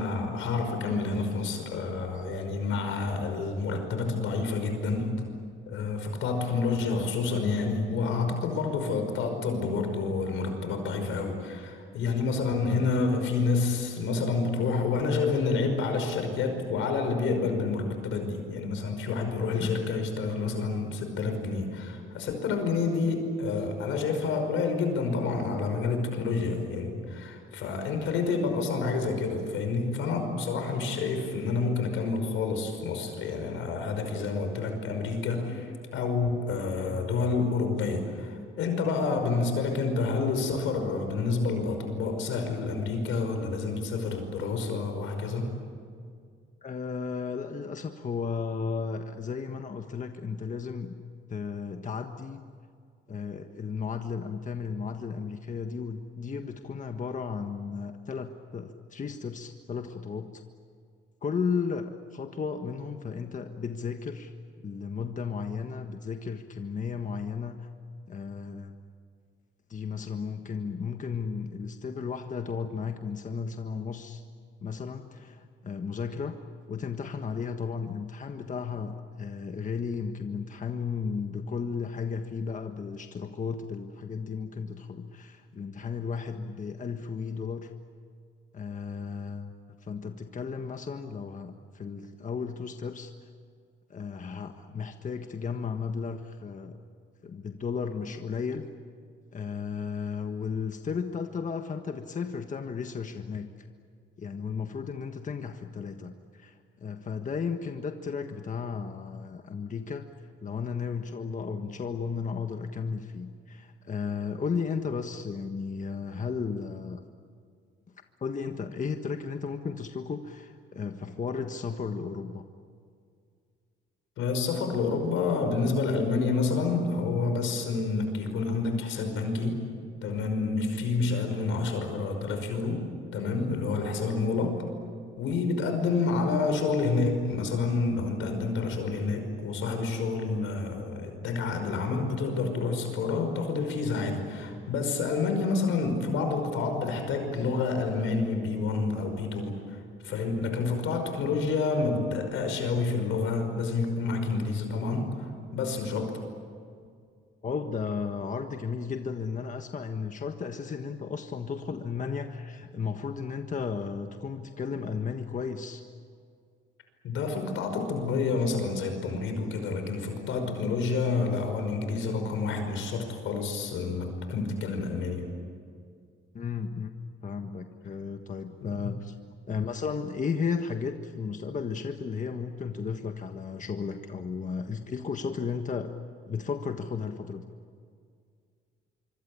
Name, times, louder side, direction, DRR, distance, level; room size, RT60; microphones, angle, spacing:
voice 1, 0.0-5.3 5.7-45.5 124.2-129.6 130.0-132.8 133.1-134.6 135.2-149.8 150.0-156.2 167.0-175.2 178.6-179.0, left 4 dB, 85° left, 6 dB, 5.5 m, -29 dB
voice 2, 19.5-19.8 46.6-50.9 51.3-52.4 53.1-60.4 61.2-67.7 68.1-68.8 69.7-74.2 74.6-76.4 76.7-87.7 88.5-89.5 89.8-93.1 93.9-96.8 97.2-98.7 99.3-103.5 104.2-110.0 110.4-117.0 118.2-122.5 157.4-165.8 176.3-176.9 177.2-179.1 179.5-185.9 186.3-187.4, left 5 dB, 40° left, 6 dB, 1.5 m, -34 dB
25.5 x 25.0 x 8.6 m, 2.2 s
cardioid pair, 90°, 20 cm